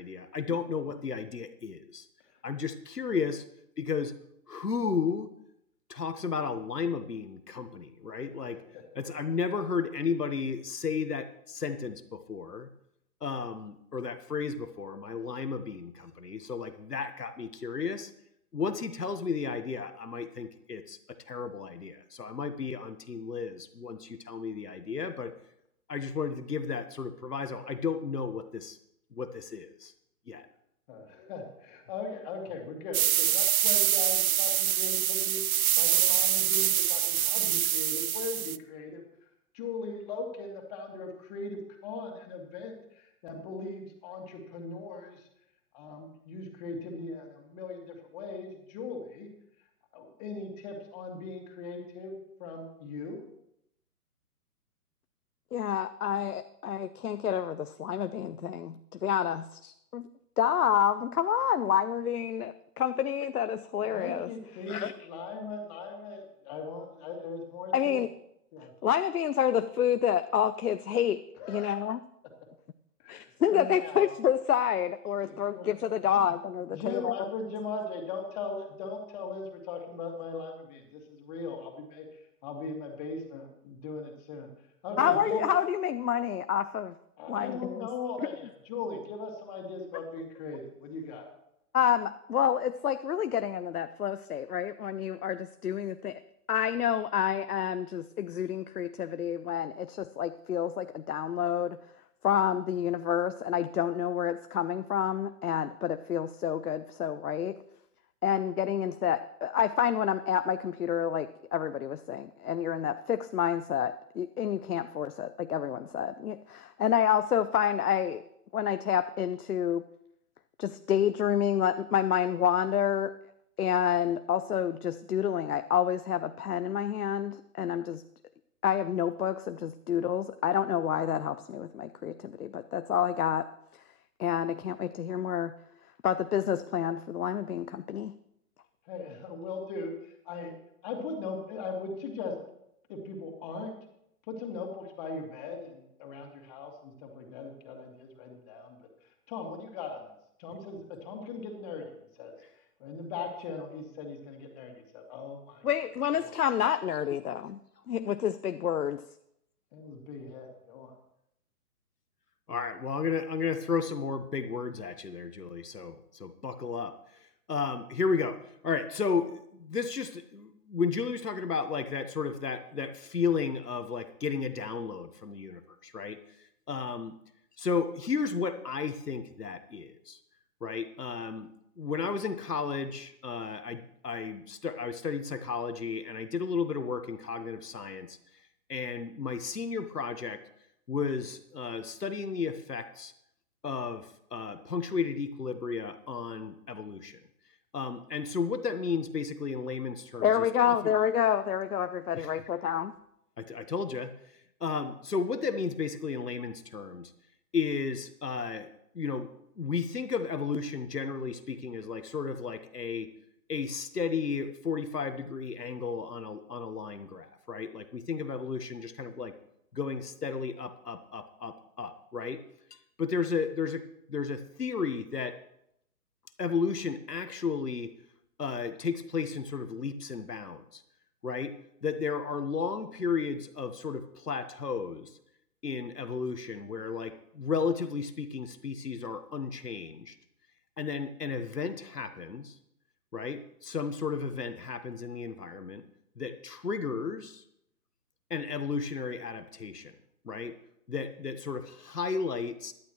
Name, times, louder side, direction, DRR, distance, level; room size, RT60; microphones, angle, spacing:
voice 1, 0.0-2.0 2.4-3.4 3.8-4.1 4.5-5.3 5.9-8.6 8.9-12.7 13.2-18.1 18.5-25.3 25.9-28.8 29.1-29.9 30.3-30.5 162.5-176.2 176.7-177.1 177.6-180.2 180.6-181.5 181.8-188.2 188.7-190.4 190.9-193.1 193.6-197.2 197.7-200.9 202.1-202.3 203.4-204.1 204.6-207.1 207.5-208.7 208.9-213.1 213.5-219.3 219.7-222.4 222.7-225.4 226.4-227.9 228.4-230.8 231.2-231.5 231.8-235.2 235.6-240.1 240.8-242.6 243.1-245.8 246.2-247.4 248.3-249.9 250.2-250.6 250.9-252.7, left 5 dB, 90° left, 10 dB, 1.4 m, -33 dB
voice 2, 8.4-8.8 30.9-39.0 39.5-45.3 45.7-49.3 49.9-53.2 63.8-68.0 68.5-68.7 71.4-71.7 73.0-74.1 75.2-75.7 76.1-76.2 76.7-84.5 84.8-85.4 87.2-91.3 138.8-140.5 140.8-142.3 142.9-143.7 144.3-148.9 149.3-152.3 152.8-155.7 156.1-156.4 159.7-160.9, left 4 dB, 25° left, 2 dB, 2.1 m, -39 dB
sound 1, 32.9-38.6, right 11 dB, 65° right, 0.5 m, -25 dB
voice 3, 55.5-60.1 60.4-64.3 64.7-64.9 67.7-68.1 68.8-71.2 71.5-72.0 73.1-77.1 85.0-86.9 87.3-87.9 91.7-96.2 96.5-101.8 102.2-107.6 108.2-118.2 118.5-119.8 120.6-123.1 123.6-128.0 128.6-133.5 134.2-135.5 136.0-138.1 155.6-157.6 157.9-159.0 200.2-202.9, left 10 dB, 70° left, 11 dB, 0.7 m, -28 dB
17.0 x 11.5 x 3.1 m, 0.78 s
hypercardioid pair, 145°, 46 cm